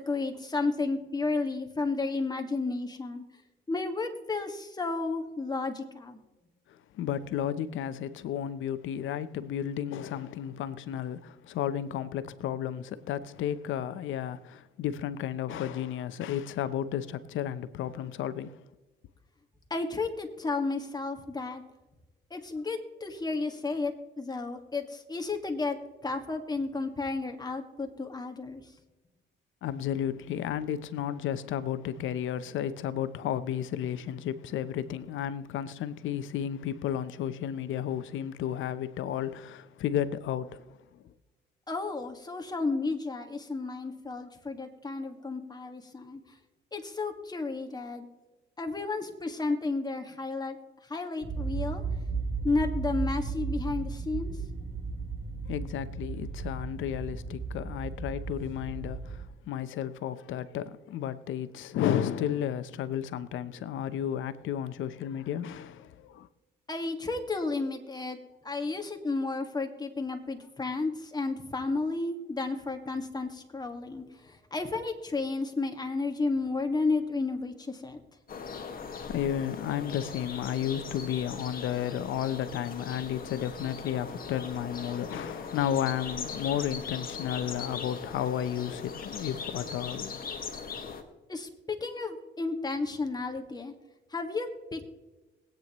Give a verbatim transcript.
create something purely from their imagination. My work feels so logical. But logic has its own beauty, right? Building something functional, solving complex problems. That's take uh, a different kind of a genius. It's about the structure and problem solving. I try to tell myself that it's good to hear you say it, though it's easy to get caught up in comparing your output to others. Absolutely, and it's not just about the careers. It's about hobbies, relationships, everything. I'm constantly seeing people on social media who seem to have it all figured out. Oh, social media is a minefield for that kind of comparison. It's so curated. Everyone's presenting their highlight highlight reel, not the messy behind the scenes. Exactly, it's uh, unrealistic. Uh, I try to remind uh, myself of that, uh, but it's uh, still a struggle sometimes. Are you active on social media? I try to limit it. I use it more for keeping up with friends and family than for constant scrolling. I find it drains my energy more than it enriches it. I, I'm the same. I used to be on there all the time, and it's uh, definitely affected my mood. Now I'm more intentional about how I use it, if at all. Speaking of intentionality, have you picked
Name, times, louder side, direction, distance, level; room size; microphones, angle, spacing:
voice 1, 0.0-3.2 3.7-6.2 19.7-21.6 22.3-25.8 26.0-28.6 41.7-46.2 46.7-48.1 48.6-50.6 50.8-51.9 52.4-54.4 66.7-68.2 68.4-78.0 91.3-93.7 94.1-94.9, left 3 dB, 20° left, 1.9 m, -32 dB
voice 2, 6.9-18.5 29.6-40.6 55.5-66.3 79.1-90.2, left 10 dB, 80° left, 0.8 m, -33 dB
sound 1, 51.2-59.3, right 4 dB, 35° right, 2.3 m, -35 dB
sound 2, 78.3-91.0, left 5 dB, 45° left, 1.8 m, -40 dB
22.0 x 9.1 x 3.1 m
cardioid pair, 90°, 20 cm